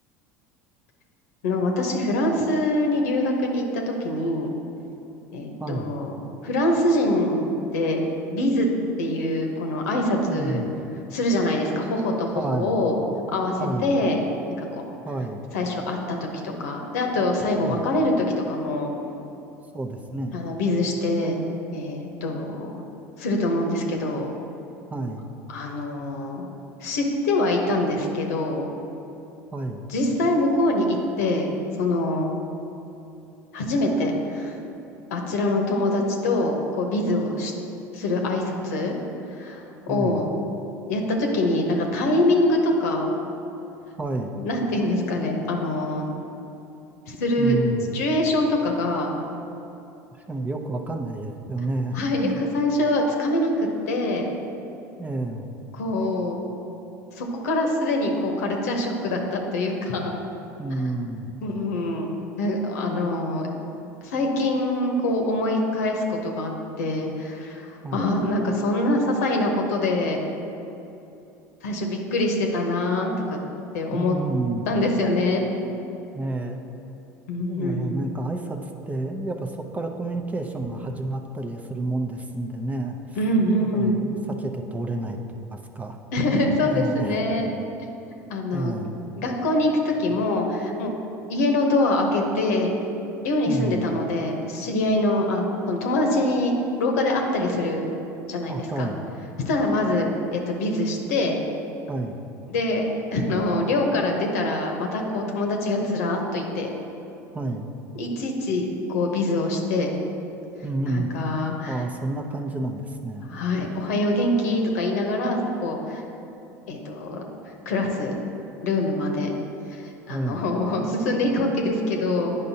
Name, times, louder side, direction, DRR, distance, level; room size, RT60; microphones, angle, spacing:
voice 1, 1.4-4.5 5.3-6.1 6.4-8.0 8.3-8.7 9.0-10.6 11.1-13.0 13.3-14.2 14.6-14.8 15.5-16.2 16.4-18.9 20.3-21.4 21.7-22.8 23.2-24.3 25.5-26.4 26.8-28.7 29.9-32.3 33.5-34.5 35.1-37.5 37.9-39.0 39.3-40.3 40.9-43.1 44.3-46.1 47.1-47.5 47.9-49.1 51.9-54.3 55.7-56.4 57.2-60.2 61.4-62.1 62.4-63.5 64.0-66.5 66.8-70.2 71.6-73.4 73.7-74.1 74.7-75.5 77.3-77.9 83.2-83.9 86.1-87.5 88.1-88.8 89.2-90.9 91.3-92.8 93.2-96.5 96.8-97.8 98.3-98.9 99.5-101.4 102.5-102.8 103.1-106.7 107.9-110.0 110.9-111.8 113.3-116.0 116.7-117.2 117.7-118.2 118.6-119.3 120.1-122.4, left 1 dB, 80° left, 2 dB, 0.9 m, -24 dB
voice 2, 5.6-6.0 10.2-10.7 12.3-12.8 13.6-13.9 15.0-15.5 17.5-17.8 19.7-20.4 24.9-25.3 29.5-29.9 39.9-40.2 44.0-44.3 47.4-48.0 50.3-52.4 55.0-55.5 60.6-61.3 67.8-68.1 73.9-74.7 76.1-76.6 77.3-83.2 83.6-86.0 86.6-87.2 88.5-88.9 93.5-93.8 98.5-99.0 101.9-102.2 107.3-107.7 110.6-111.1 111.7-113.4 120.1-120.4, right 2 dB, 15° right, 4 dB, 0.6 m, -30 dB
9.1 x 5.3 x 2.8 m, 2.8 s
hypercardioid pair, 90°, 8 cm